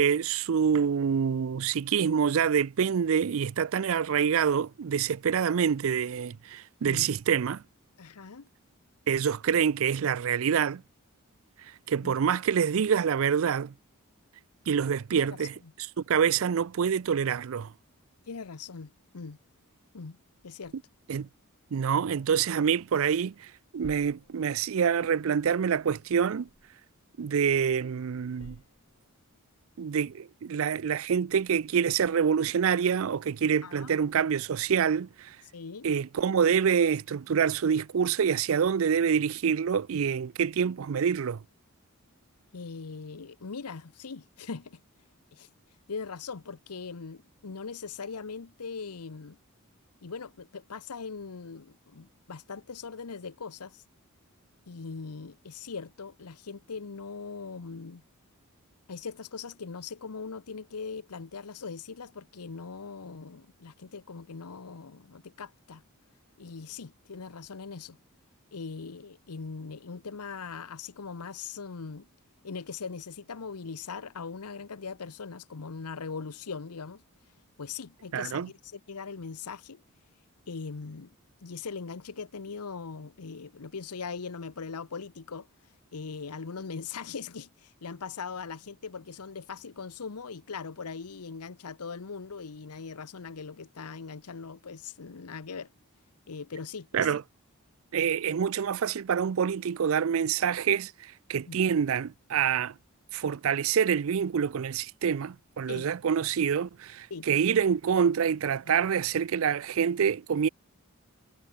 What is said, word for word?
eh, su psiquismo ya depende y está tan arraigado desesperadamente de- del sistema. Ajá. Ellos creen que es la realidad, que por más que les digas la verdad y los Tienes despiertes, razón. su cabeza no puede tolerarlo. Tienes razón. Mm, mm, es cierto. En- ¿No? Entonces a mí por ahí me, me hacía replantearme la cuestión de, mm, de la, la gente que quiere ser revolucionaria o que quiere Ajá. plantear un cambio social, Sí. eh, cómo debe estructurar su discurso y hacia dónde debe dirigirlo y en qué tiempos medirlo. Y mira, sí. Tienes razón, porque mm, no necesariamente, mm, y bueno, pe- pasa en bastantes órdenes de cosas, y es cierto, la gente no, mm, hay ciertas cosas que no sé cómo uno tiene que plantearlas o decirlas porque no, la gente como que no, no te capta. Y sí, tienes razón en eso. Eh, en, en un tema así como más mm, en el que se necesita movilizar a una gran cantidad de personas, como una revolución, digamos, pues sí, hay que Claro. saber hacer llegar el mensaje. eh, y es el enganche que ha tenido, eh, lo pienso ya yéndome por el lado político, eh, algunos mensajes que le han pasado a la gente porque son de fácil consumo y claro, por ahí engancha a todo el mundo y nadie razona que lo que está enganchando pues nada que ver. Eh, pero sí, es cierto. Claro, eh, es mucho más fácil para un político dar mensajes que tiendan a fortalecer el vínculo con el sistema, con lo Sí, ya conocido, sí, que ir en contra y tratar de hacer que la gente comience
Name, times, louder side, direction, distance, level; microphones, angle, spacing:
voice 1, 0.0-7.6 9.1-10.8 11.9-13.7 14.7-17.7 21.1-21.3 21.7-26.5 27.2-28.6 29.8-35.4 35.8-41.4 78.1-78.5 96.9-97.2 97.9-100.9 101.3-102.7 103.1-110.5, right 7 dB, 65° right, 0.4 m, -26 dB
voice 2, 8.0-8.5 12.0-12.1 15.1-15.7 18.3-19.4 19.9-20.2 20.4-20.7 33.6-33.9 35.5-35.9 42.5-44.8 45.3-45.5 45.9-49.4 50.0-53.8 54.7-58.0 58.9-65.8 66.4-68.0 68.5-72.1 72.4-77.0 77.6-79.8 80.5-81.2 81.4-85.5 85.9-95.7 96.3-97.2 101.5-101.6 105.7-105.9 107.1-107.3 108.7-108.8, left 5 dB, 90° left, 0.8 m, -40 dB
sound 1, 20.6-23.2 23.4-27.7 28.1-29.4, left 1 dB, 65° left, 2.6 m, -57 dB
head